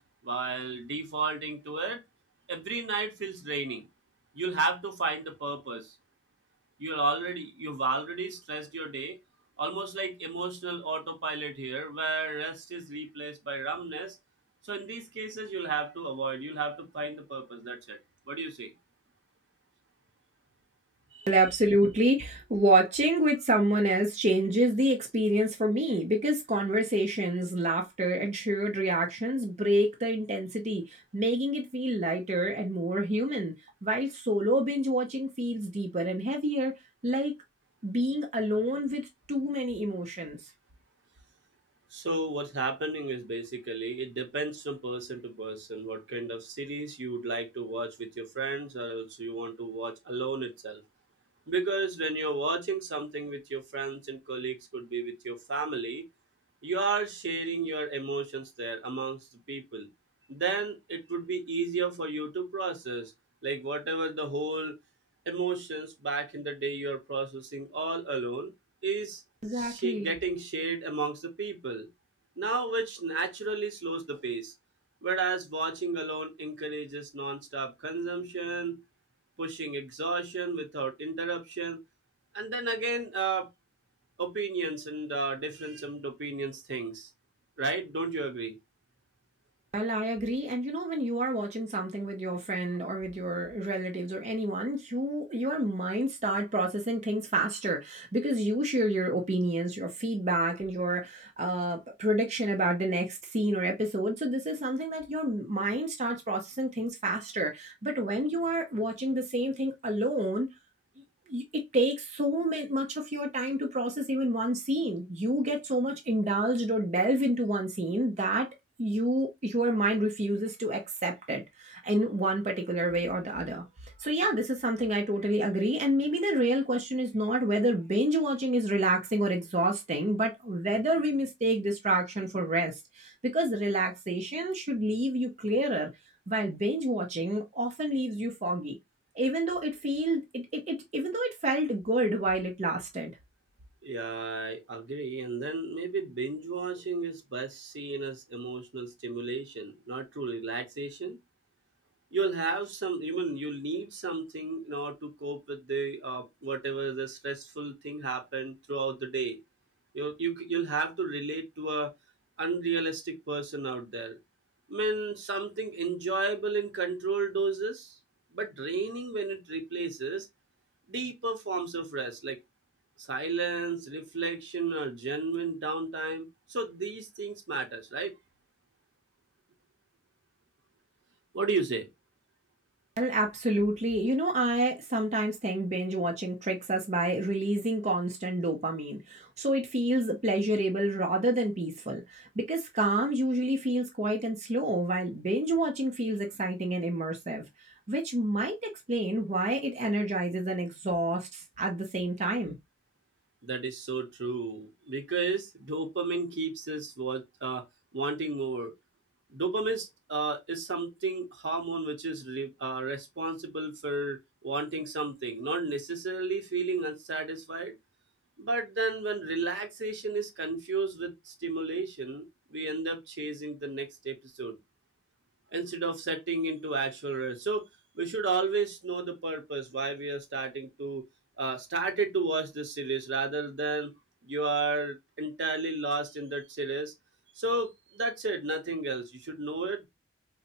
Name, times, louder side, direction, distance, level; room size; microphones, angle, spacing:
voice 1, 0.2-2.0 2.5-3.9 4.3-5.9 6.8-9.2 9.6-14.2 14.7-18.0 18.3-18.7 21.1-21.3 41.9-50.8 51.5-56.0 56.6-59.2 59.5-59.9 60.3-63.1 63.4-64.7 65.3-68.5 68.8-69.2 69.5-71.9 72.4-74.5 75.0-78.8 79.4-81.8 82.3-83.5 84.2-87.1 87.6-88.6 143.8-151.2 152.1-159.4 159.9-161.9 162.4-164.2 164.7-167.9 168.3-170.3 170.9-172.4 173.0-178.1 181.3-181.9 203.4-207.6 207.9-208.7 209.3-214.2 214.4-217.8 218.4-222.3 222.5-224.6 225.5-227.6 227.9-231.0 231.4-233.9 234.2-236.9 237.4-239.9, right 3 dB, 75° right, 0.8 m, -33 dB
voice 2, 21.3-33.5 33.8-36.7 37.0-37.3 37.8-40.4 69.4-70.1 89.7-110.5 111.3-118.5 118.8-123.6 124.0-135.9 136.3-138.8 139.1-143.1 183.0-197.4 197.9-202.6, right 1 dB, 40° right, 0.6 m, -28 dB
4.1 x 2.1 x 2.6 m
head